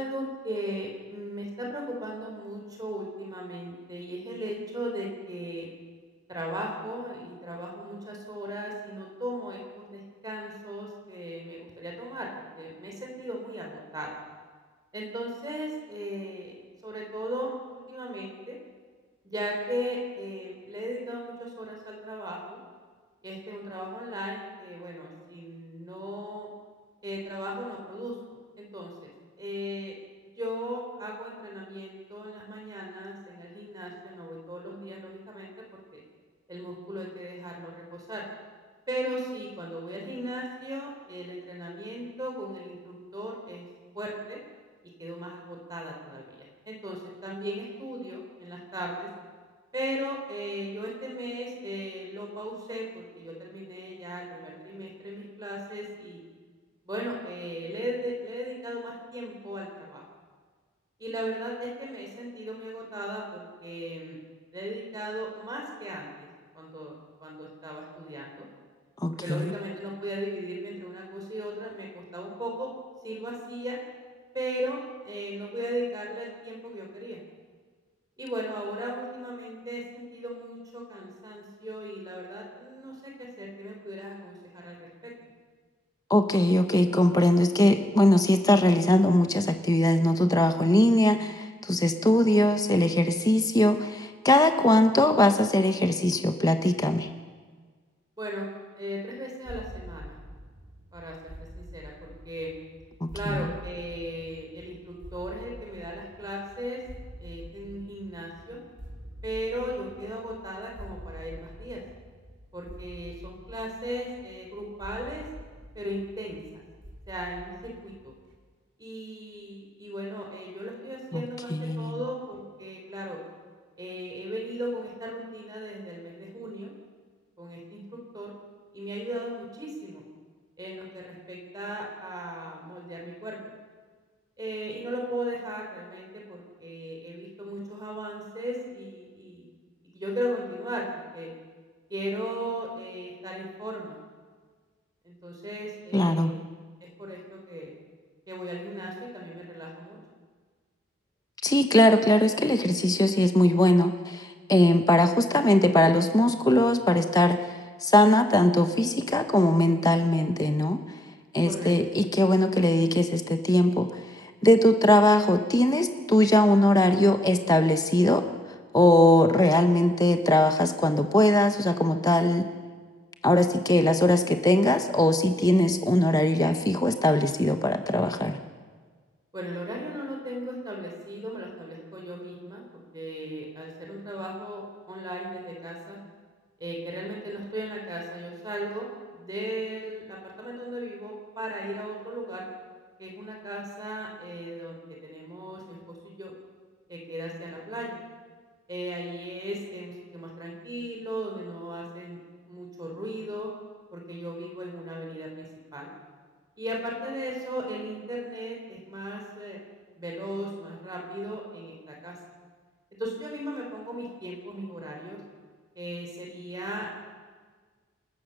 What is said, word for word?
Algo que me está preocupando mucho últimamente y es el hecho de que trabajo y trabajo muchas horas y no tomo estos descansos que me gustaría tomar porque me he sentido muy agotada. Entonces, eh, sobre todo últimamente, ya que eh, le he dedicado muchas horas al trabajo, este es un trabajo online que, bueno, si no eh, trabajo no produzco. Entonces, eh, yo hago entrenamiento en las mañanas en el gimnasio, no voy todos los días, lógicamente, porque el músculo hay que dejarlo reposar. Pero sí, cuando voy al gimnasio, el entrenamiento con el instructor es fuerte y quedo más agotada todavía. Entonces, también estudio en las tardes, pero eh, yo este mes eh, lo pausé porque yo terminé ya el primer trimestre de mis clases y bueno, eh, le, he de- le he dedicado más tiempo al trabajo. Y la verdad es que me he sentido muy agotada porque mm, le he dedicado más que antes cuando, cuando estaba estudiando, porque Okey, lógicamente no podía dividirme entre una cosa y otra, me costaba un poco, sí lo hacía, pero eh, no podía dedicarle el tiempo que yo quería. Y bueno, ahora últimamente he sentido mucho cansancio y la verdad no sé qué hacer, ¿qué me pudieras aconsejar al respecto? okey, okey, comprendo. Es que, bueno, sí estás realizando muchas actividades, ¿no? Tu trabajo en línea, tus estudios, el ejercicio. ¿Cada cuánto vas a hacer ejercicio? Platícame. Bueno, eh, tres veces a la semana, para serte sincera, porque Okey, claro, eh, el instructor es el que me da las clases, eh, es en un gimnasio, pero yo quedo agotada como para ir más días, porque son clases eh, grupales, pero intensas, o sea, en un circuito. Y, y bueno, eh, yo lo estoy haciendo más que okey, todo porque, claro, eh, he venido con esta rutina desde el mes de junio con este instructor y me ha ayudado muchísimo en lo que respecta a moldear mi cuerpo. Eh, y no lo puedo dejar realmente porque he visto muchos avances y, y- y yo quiero continuar porque quiero eh, estar en forma. Entonces, claro. eh, es por esto que, que voy al gimnasio y también me relaja mucho. Sí, claro, claro, es que el ejercicio sí es muy bueno, em, para justamente para los músculos, para estar sana tanto física como mentalmente, ¿no? Este, Correcto. y qué bueno que le dediques este tiempo. De tu trabajo, ¿tienes tú ya un horario establecido o realmente trabajas cuando puedas? O sea, como tal, ahora sí que las horas que tengas, o si tienes un horario ya fijo establecido para trabajar. Bueno, el horario no lo tengo establecido, me lo establezco yo misma, porque al ser un trabajo online desde casa, eh, que realmente no estoy en la casa, yo salgo del apartamento donde vivo para ir a otro lugar, que es una casa eh, do- que tenemos mi esposo y yo, que queda hacia la playa. Eh, allí es eh, un sitio más tranquilo, donde no hacen mucho ruido, porque yo vivo en una avenida principal. Y aparte de eso, el internet es más eh, veloz, más rápido en esta casa. Entonces yo misma me pongo mis tiempos, mis horarios, que sería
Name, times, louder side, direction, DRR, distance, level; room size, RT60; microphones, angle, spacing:
voice 1, 0.0-5.7 6.3-14.2 14.9-16.5 16.8-18.6 19.2-22.6 23.2-26.5 27.0-28.2 28.6-29.1 29.4-30.0 30.4-36.0 36.5-38.3 38.9-43.7 43.9-44.4 45.0-49.1 49.7-56.2 56.8-60.0 61.0-64.2 64.5-66.3 66.5-66.9 67.2-68.5 69.1-72.7 73.0-73.8 74.3-74.8 75.0-77.2 78.2-85.1 92.3-92.5 98.2-98.5 98.7-100.2 100.9-102.5 103.1-106.8 107.2-108.6 109.2-111.8 112.5-115.2 115.7-116.6 117.1-118.1 118.8-123.2 123.8-126.7 127.4-128.3 128.7-130.1 130.6-133.4 134.4-139.5 139.9-141.3 141.9-144.0 145.0-146.5 146.8-147.7 148.3-150.0 161.4-161.7 179.3-186.0 186.6-188.9 189.1-192.5 193.0-196.3 196.9-198.0 198.7-202.2 202.5-203.5 203.9-205.5 205.7-205.9 206.6-209.6 210.0-212.2 213.0-215.2 215.8-216.9, equal, 20° right, 1 dB, 3.9 m, -37 dB
voice 2, 69.0-69.5 86.1-97.1 103.0-103.5 121.1-121.2 121.5-122.0 145.9-146.4 151.4-157.5 157.8-161.0 161.3-168.2 168.7-172.5 173.2-178.4, left 1 dB, 20° left, 8 dB, 1.1 m, -21 dB
sound 1, 99.4-118.3, equal, 60° right, 2.6 m, -46 dB
28.5 x 13.5 x 6.7 m, 1.5 s
head